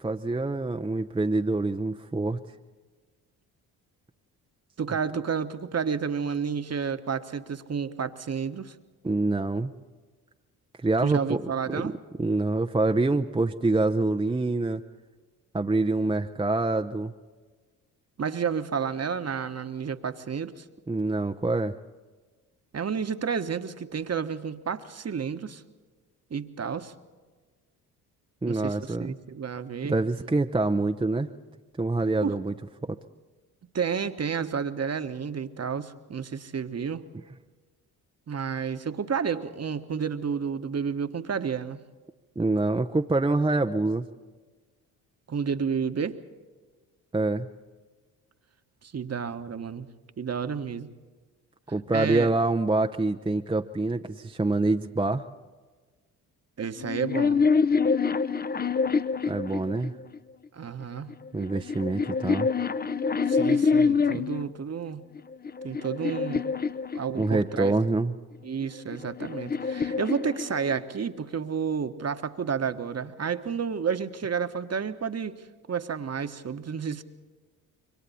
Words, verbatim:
Fazia um empreendedorismo forte. Tu, cara, tu, cara, tu compraria também uma Ninja quatrocentos com quatro cilindros? Não. Tu Criava, já ouviu po- falar dela? não, eu faria um posto de gasolina, abriria um mercado. Mas tu já ouviu falar nela, na, na Ninja quatro cilindros? Não, qual é? É uma Ninja trezentos que tem, que ela vem com quatro cilindros e tal. Não sei se Nossa, você chegou a deve ver. esquentar muito, né? Tem que ter um radiador Pô, muito forte. tem, tem, a zoada dela é linda e tal. Não sei se você viu. Mas eu compraria um com o dedo do, do, do B B B, eu compraria ela. Não, eu compraria uma Hayabusa. Com o dedo do B B B? É, Que da hora, mano. Que da hora mesmo. compraria É, lá um bar que tem em Campina que se chama Needs Bar. esse aí é bom. É bom, né? Aham. O investimento e tal. Sim, sim. Tudo, tudo. Tem todo um. Algo Um por trás. retorno. Isso, exatamente. Eu vou ter que sair aqui porque eu vou para a faculdade agora. Aí quando a gente chegar na faculdade, a gente pode conversar mais sobre. Não sei se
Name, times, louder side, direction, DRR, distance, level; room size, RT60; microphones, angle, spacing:
voice 1, 0.0-2.4 9.0-9.7 10.8-11.4 11.7-11.9 12.2-14.8 15.5-17.1 20.9-21.7 28.4-29.2 29.8-31.3 31.8-32.5 32.8-33.0 42.4-44.1 47.1-47.5 51.7-55.3 59.3-59.9 61.3-62.5 67.2-68.1, right 2 dB, 10° right, 6 dB, 0.7 m, -26 dB
voice 2, 4.8-8.7 11.0-11.9 18.2-20.6 22.7-25.6 26.3-26.9 28.5-30.0 32.2-32.3 33.7-37.0 38.3-41.8 45.3-46.2 48.8-49.9 50.2-50.9 51.9-52.3 56.6-57.4 60.5-61.1 63.3-65.0 65.6-66.5 66.9-67.7 68.4-75.3 75.7-77.0, right 6 dB, 35° right, 10 dB, 1.3 m, -31 dB
sound 1, 56.8-60.2 61.1-64.5 65.2-67.6 68.6-71.0, left 5 dB, 20° left, 0.7 m, -26 dB
27.0 x 23.5 x 4.3 m, 1.4 s
hypercardioid pair, 45°, 45 cm